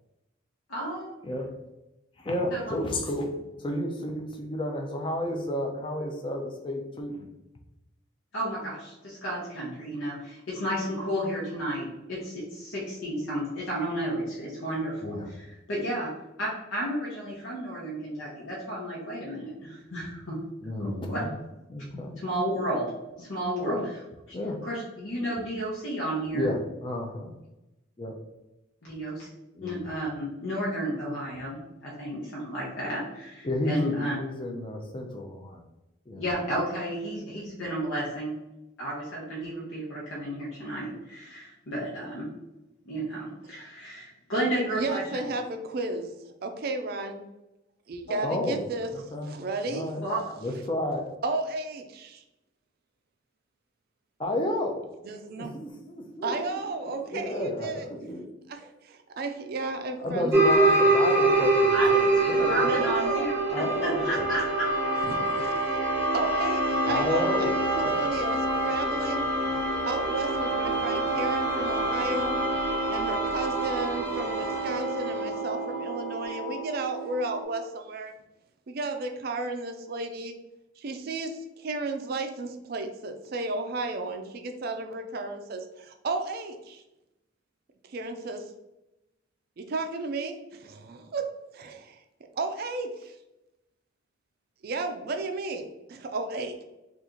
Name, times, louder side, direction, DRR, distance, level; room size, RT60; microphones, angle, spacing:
voice 1, 0.7-1.1 2.5-2.6 8.3-16.1 16.4-20.4 20.8-21.2 22.2-22.9 23.2-23.8 24.3-24.4 24.6-26.5 28.8-29.3 29.6-34.2 36.2-38.3 38.8-42.3 42.9-45.3 48.1-48.2 50.0-50.2 61.7-64.7, right 1 dB, 75° left, -6 dB, 0.9 m, -32 dB
voice 2, 2.2-7.3 15.0-15.3 20.6-21.3 21.7-22.2 23.6-23.8 24.3-24.6 26.3-27.3 28.0-28.2 29.6-29.8 33.4-35.6 36.1-36.2 48.2-48.6 48.9-49.4 49.7-50.0 50.4-51.0 54.2-54.8 55.4-56.6 57.1-58.2 58.6-58.7 60.0-62.8 63.5-64.3 66.9-68.1, left 1 dB, 25° left, 2 dB, 0.5 m, -31 dB
voice 3, 44.7-46.1 46.4-47.2 47.9-50.0 51.2-52.2 55.0-55.6 56.2-57.8 58.5-60.9 62.6-63.3 65.1-65.5 66.1-69.3 69.8-72.3 72.9-78.2 78.7-80.4 80.8-86.8 87.9-88.4 89.6-91.2 91.5-92.0 92.4-93.1 94.6-96.6, right 3 dB, 50° right, 6 dB, 0.4 m, -33 dB
sound 1, 60.3-77.4, right 2 dB, 10° right, 0.8 m, -26 dB
2.9 x 2.4 x 3.7 m, 0.95 s
head